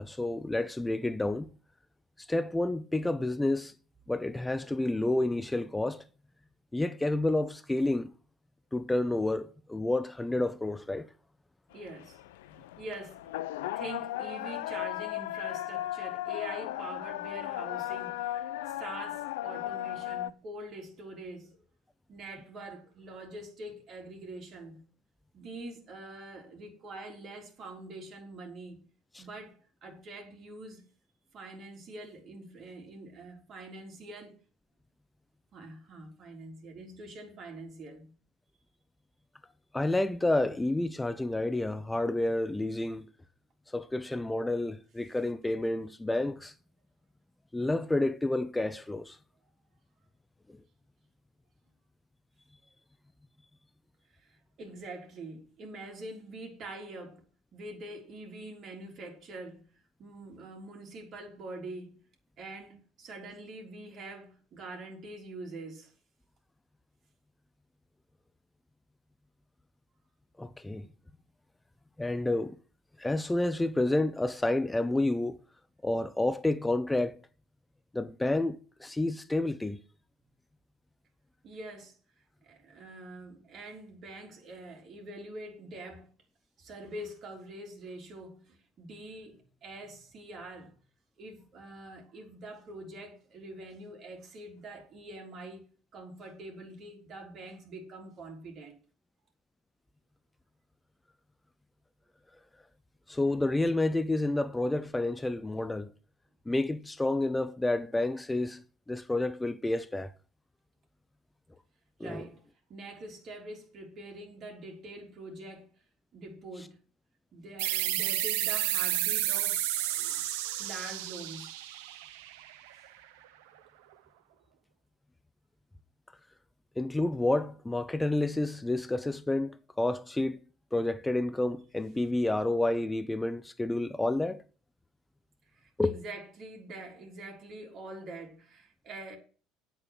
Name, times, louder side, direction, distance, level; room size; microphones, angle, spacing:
voice 1, 0.0-1.5 2.2-3.7 4.1-6.0 6.7-8.1 8.7-11.1 29.1-29.2 39.7-43.1 43.7-46.5 47.5-49.2 70.4-70.9 72.0-72.6 73.0-75.4 75.8-77.2 77.9-79.8 103.1-105.9 106.5-110.1 112.0-112.2 126.8-130.4 130.7-134.4 135.8-136.0, left 2 dB, 10° left, 0.7 m, -29 dB
sound 1, 11.7-20.3, left 15 dB, 70° left, 0.4 m, -36 dB
voice 2, 11.7-12.2 12.8-13.4 13.7-21.7 22.1-24.8 25.3-28.8 29.2-30.8 31.3-34.3 35.5-38.1 54.1-57.2 57.5-59.6 60.0-62.0 62.4-65.9 81.4-81.9 82.4-86.1 86.6-90.7 91.2-98.8 112.0-112.4 112.7-115.7 116.1-116.8 117.3-121.6 135.6-139.2, right 2 dB, 45° right, 3.8 m, -45 dB
sound 2, 117.6-122.9, right 13 dB, 65° right, 0.8 m, -31 dB
8.9 x 8.0 x 6.2 m
figure-of-eight pair, 60°, 0 cm